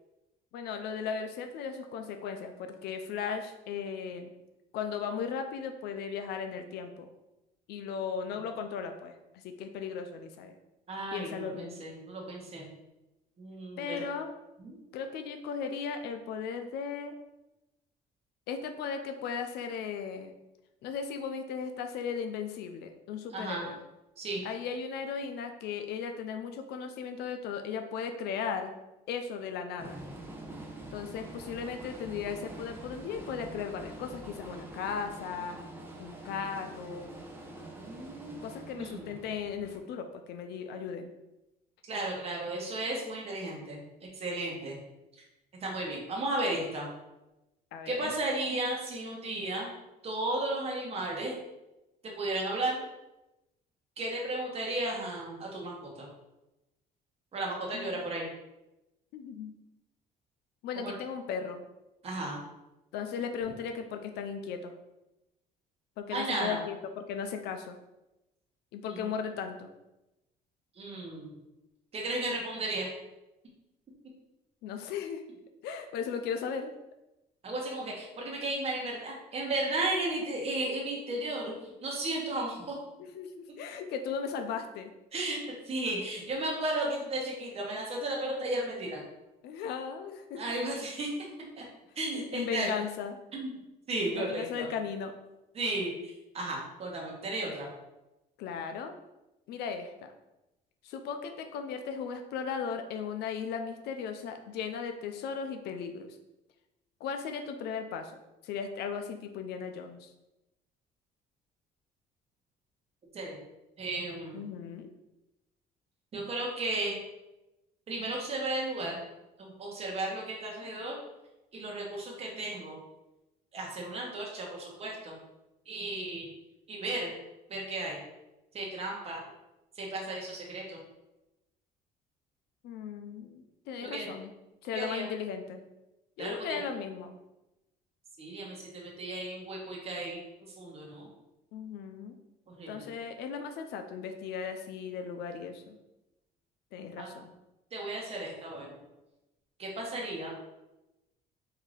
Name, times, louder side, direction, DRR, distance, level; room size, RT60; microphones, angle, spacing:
voice 1, 0.5-4.3 4.7-7.1 7.7-10.5 11.1-11.8 13.8-14.3 14.9-17.2 18.5-20.3 20.8-23.8 24.4-28.7 29.1-30.0 30.9-35.6 36.0-37.2 38.4-41.1 47.7-48.1 57.7-58.0 59.1-59.5 60.6-61.6 62.9-64.7 66.0-67.8 68.7-69.7 74.6-75.3 75.6-76.7 83.0-84.9 89.4-90.4 92.1-93.2 94.1-95.1 98.4-98.9 99.5-100.1 100.8-106.1 107.0-108.1 108.4-110.1 114.3-114.9 132.6-134.3 134.6-135.6 136.2-137.1 141.5-142.2 142.7-145.8 146.7-147.4, left 6 dB, 75° left, 6 dB, 0.4 m, -37 dB
voice 2, 10.9-12.7 13.4-14.0 14.6-14.8 23.3-23.7 24.2-24.4 37.9-38.4 38.7-39.1 41.9-43.8 44.1-44.8 45.2-45.3 45.6-46.9 47.9-49.7 50.0-51.3 52.2-52.8 54.0-56.1 57.3-58.3 60.7-60.9 62.0-62.4 66.1-66.6 68.9-69.1 70.8-71.3 71.9-72.9 77.4-81.5 81.8-82.8 85.1-89.0 90.4-91.1 91.6-91.7 92.0-92.7 93.3-93.5 93.9-94.7 95.5-97.7 113.1-113.4 113.8-114.4 116.1-117.0 117.9-119.0 119.4-121.0 121.5-122.8 123.5-125.2 125.7-126.3 126.7-127.1 127.5-128.0 128.5-129.2 129.8-130.8 133.8-134.1 134.7-135.1 136.2-136.6 138.2-140.2 140.6-141.1 142.5-142.9 147.0-147.1 147.7-148.7 149.6-150.3, right 2 dB, 35° right, -2 dB, 1.0 m, -34 dB
sound 1, 29.8-39.8, right 2 dB, 15° right, 0.6 m, -45 dB
3.8 x 2.7 x 3.2 m, 0.96 s
cardioid pair, 110°, 17 cm